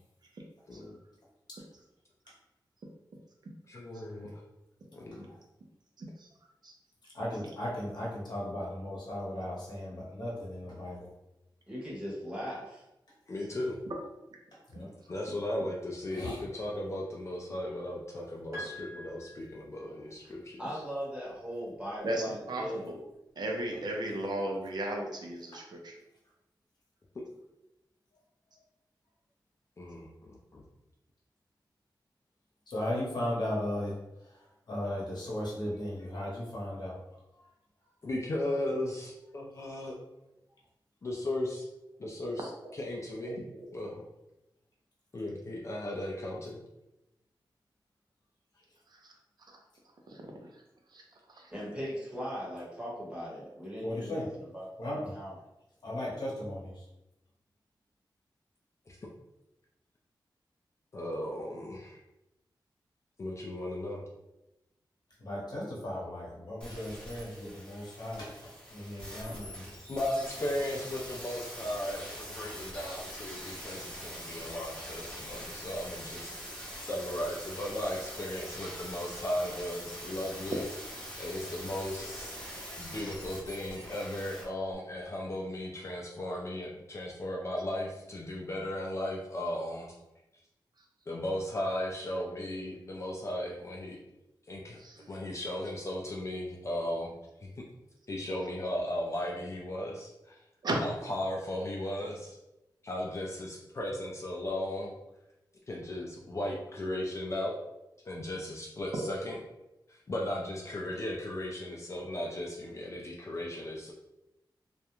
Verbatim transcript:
I can I can I can talk about the Most High without saying but nothing in the Bible. You can just laugh. Me too. Yep. That's what I like to see. You can talk about the Most High without talking about script, without speaking about any scriptures. I love that whole Bible. That's impossible. Every every law of reality is a scripture. Mm-hmm. So how you found out uh, uh, the source lived in you? How'd you find out? Because uh, the source the source came to me. Well, he, I had an encounter. And pigs fly. Like, talk about it. We didn't. What do you say? Well, I like testimonies. um, what you want to know? Like, testify. Like, what was your experience with the Most High? My experience with the Most High was breaking down to because it's going to be a lot of testimony. So I'm going to just summarize it. But my experience with the Most High was lovely. It was the most beautiful thing ever. Um, it humbled me, transformed me, and transformed my life to do better in life. Um, the Most High showed me the Most High when he when he showed himself to me. Um, he showed me how almighty he was, how powerful he was, how just his presence alone can just wipe creation out in just a split second. But not just cre- yeah, creation itself, not just humanity, creation is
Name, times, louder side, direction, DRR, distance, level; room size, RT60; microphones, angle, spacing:
voice 1, 3.7-4.4 4.9-5.3 13.3-13.8 15.1-20.8 29.8-30.6 38.0-40.0 41.0-41.6 42.0-43.4 43.7-44.0 45.1-46.6 58.9-59.0 60.9-62.0 63.2-64.0 69.9-76.3 76.8-80.7 81.2-82.4 82.8-89.9 91.1-94.0 94.5-94.8 95.1-97.1 97.4-97.5 98.1-100.4 100.8-102.4 102.8-104.9 105.7-107.6 108.1-109.4 109.9-113.9, left 1 dB, 35° left, -2 dB, 0.3 m, -36 dB
voice 2, 7.1-11.1 14.7-14.9 16.1-16.4 25.5-25.6 32.7-33.9 34.7-37.0 53.8-54.2 54.8-55.1 55.8-56.8 65.2-68.3 68.7-69.7, left 1 dB, 65° left, -5 dB, 0.8 m, -36 dB
voice 3, 11.7-12.8 20.6-22.8 24.1-24.2 51.5-54.2 54.5-55.3, equal, 15° right, -6 dB, 0.9 m, -39 dB
Piano, 18.5-20.2, equal, 40° right, 1.0 m, -45 dB
voice 4, 22.0-23.0 23.4-25.9 43.2-43.4 50.1-50.2 50.9-51.0 94.8-95.1 100.6-100.8 108.9-109.1, right 1 dB, 60° right, 0 dB, 0.5 m, -34 dB
sound 1, 66.6-84.4 84.7-84.8, equal, 10° left, 0.7 m, -43 dB
2.3 x 2.1 x 2.9 m, 0.92 s
wide cardioid pair, 140°, 8 cm